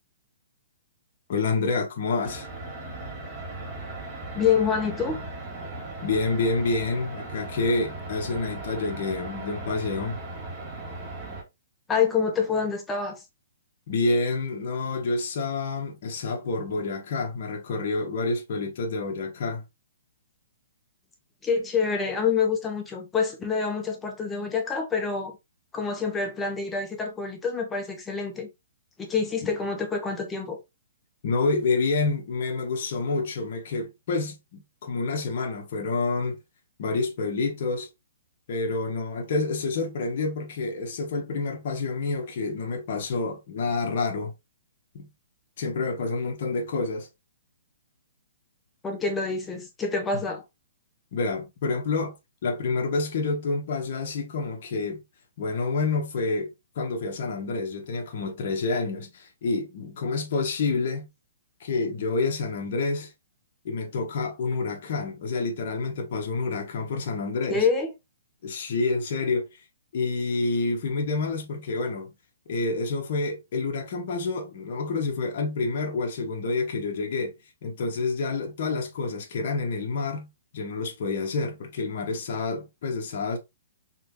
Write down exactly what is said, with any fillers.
Hola Andrea, ¿cómo vas? Bien, Juan, ¿y tú? Bien, bien, bien. Acá que hace nadita llegué de un paseo. Ay, ¿cómo te fue? ¿Dónde estabas? Bien, no, yo estaba, estaba por Boyacá, me recorrí varios pueblitos de Boyacá. Qué chévere, a mí me gusta mucho. Pues no he ido a muchas partes de Boyacá, pero como siempre el plan de ir a visitar pueblitos me parece excelente. ¿Y qué hiciste? ¿Cómo te fue? ¿Cuánto tiempo? No, vi- vi bien, me, me gustó mucho, me quedé pues como una semana, fueron varios pueblitos, pero no, antes estoy sorprendido porque este fue el primer paseo mío que no me pasó nada raro, siempre me pasan un montón de cosas. ¿Por qué lo dices? ¿Qué te pasa? Vea, por ejemplo, la primera vez que yo tuve un paseo así como que, bueno, bueno, fue cuando fui a San Andrés, yo tenía como trece años. ¿Y cómo es posible que yo voy a San Andrés y me toca un huracán? O sea, literalmente pasó un huracán por San Andrés. ¿Qué? Sí, en serio. Y fui muy de malas porque, bueno, eh, eso fue, el huracán pasó, no me acuerdo si fue al primer o al segundo día que yo llegué. Entonces ya la- todas las cosas que eran en el mar, yo no los podía hacer porque el mar estaba, pues estaba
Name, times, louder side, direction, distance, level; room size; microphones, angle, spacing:
voice 1, 1.3-2.5 6.0-10.2 13.9-19.6 29.4-29.6 31.2-36.4 36.8-37.9 38.5-44.3 44.9-45.1 45.6-47.1 51.1-52.1 52.4-55.0 55.4-61.1 61.6-63.1 63.6-67.6 68.4-69.5 69.9-72.1 72.5-77.3 77.6-80.3 80.5-83.4, left 3 dB, 50° left, 1.2 m, -28 dB
sound 1, 2.2-11.4, right 2 dB, 20° right, 1.9 m, -37 dB
voice 2, 4.4-5.2 11.9-13.2 21.4-25.4 25.7-28.5 29.0-30.6 48.8-50.4 67.5-67.9, left 5 dB, 10° left, 0.8 m, -26 dB
4.3 x 3.2 x 3.0 m
hypercardioid pair, 155°, 0 cm